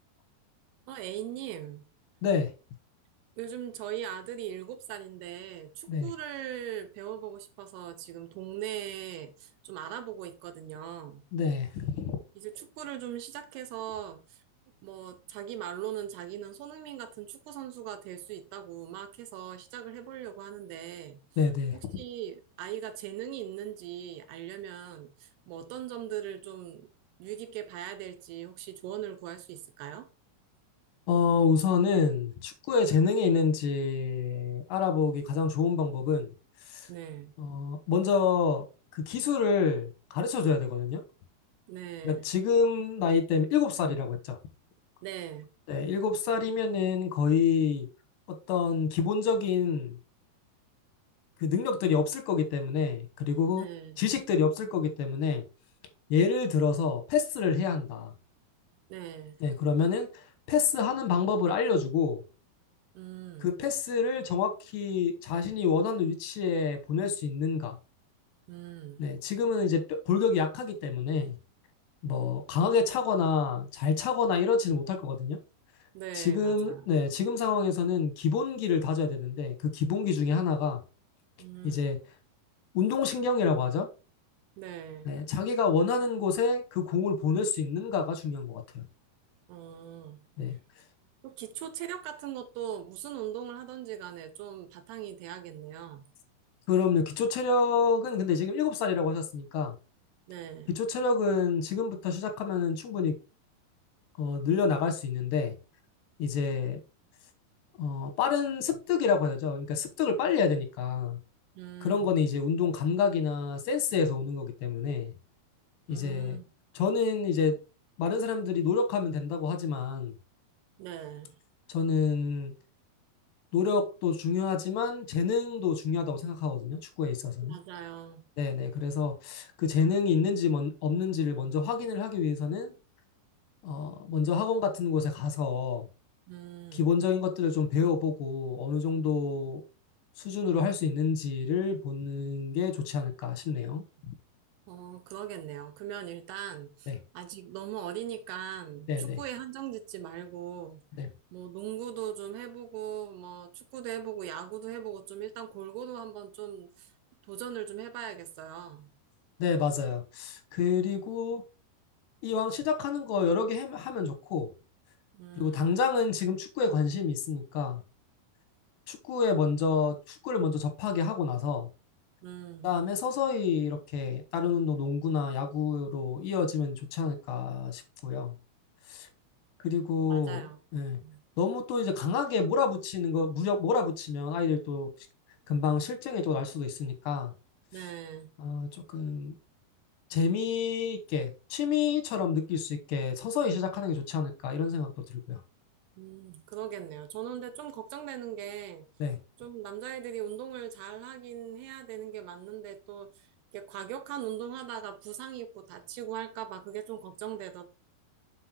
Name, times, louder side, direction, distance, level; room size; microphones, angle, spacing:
voice 1, 0.9-1.9 3.4-11.2 12.4-14.4 14.8-21.2 21.7-26.9 27.2-30.1 36.9-37.3 41.7-42.3 45.0-45.5 53.5-54.0 58.9-59.4 62.9-63.5 68.5-69.0 75.9-76.8 81.4-81.8 84.6-85.1 89.5-90.2 91.2-96.0 100.3-100.7 104.7-105.0 111.6-112.1 115.9-116.5 120.8-121.4 127.4-128.2 136.3-136.9 144.7-150.8 151.3-156.9 157.3-158.9 165.1-165.7 172.2-172.7 180.1-180.6 181.0-181.2 187.7-188.3 196.0-198.8 199.4-203.1 203.5-207.6, right 11 dB, 90° right, 3.0 m, -40 dB
voice 2, 2.2-2.5 5.9-6.1 11.3-12.2 21.4-22.0 31.1-36.3 36.7-36.9 37.4-38.6 38.9-41.0 42.0-44.4 45.7-47.9 48.5-50.0 51.4-53.7 54.0-55.4 56.1-58.1 59.4-60.2 60.5-62.2 63.4-67.8 69.0-71.4 72.0-75.4 76.1-80.8 81.6-82.0 82.7-83.9 85.1-88.8 90.4-90.6 96.7-99.8 100.7-103.1 104.2-105.5 106.2-106.8 107.8-111.2 111.8-115.1 115.9-116.4 116.8-117.6 118.0-120.1 121.7-122.5 123.5-127.6 128.4-132.7 133.6-135.9 136.7-139.6 140.2-144.1 146.9-147.0 148.9-149.2 151.0-151.1 159.4-161.4 162.2-164.5 165.4-167.8 168.9-171.7 172.6-178.3 178.9-179.1 179.6-180.5 180.7-181.0 181.4-184.9 185.5-187.3 188.4-189.3 190.1-194.9 195.3-195.4 199.0-199.2, left 5 dB, 90° left, 3.3 m, -28 dB
7.7 x 4.0 x 4.4 m
omnidirectional pair, 4.6 m